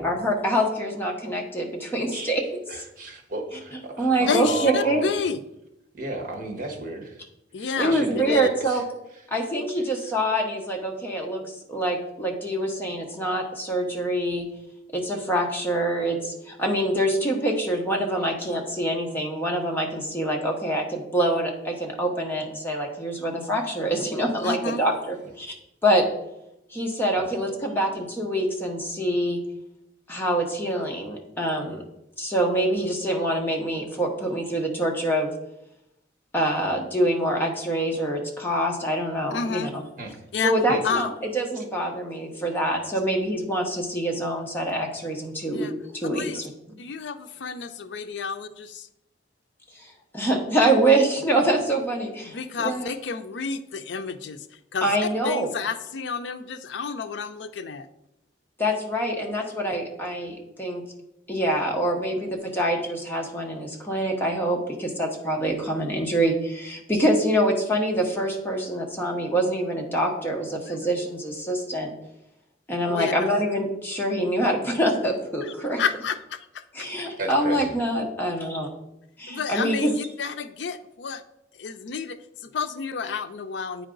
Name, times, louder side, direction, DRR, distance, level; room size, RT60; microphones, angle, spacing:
voice 1, 0.0-2.4 4.0-5.1 7.8-8.8 9.3-14.5 14.9-25.5 25.8-26.0 26.7-29.4 30.1-31.8 32.2-35.3 36.3-39.8 40.4-41.1 41.3-46.5 49.7-52.9 54.8-55.5 58.6-60.8 61.3-71.9 72.7-75.8 76.7-78.7 79.2-79.9, right 1 dB, 10° left, 0 dB, 1.0 m, -25 dB
voice 2, 2.7-5.1 5.9-7.2 7.6-8.8 9.1-9.2 10.0-10.2 18.2-18.3 27.1-27.2 40.0-40.1 40.7-40.8 41.5-41.6 77.2-77.8, right 2 dB, 50° right, 2 dB, 1.3 m, -34 dB
voice 3, 4.3-5.4 7.5-8.5 24.4-24.8 39.3-39.7 40.3-40.5 40.8-41.1 45.5-45.7 46.1-46.5 46.8-48.9 52.2-57.9 70.7-70.8 72.9-73.1 75.4-76.9 79.3-81.2 81.5-83.9, left 5 dB, 75° left, 10 dB, 0.5 m, -30 dB
8.9 x 4.7 x 3.8 m, 0.86 s
head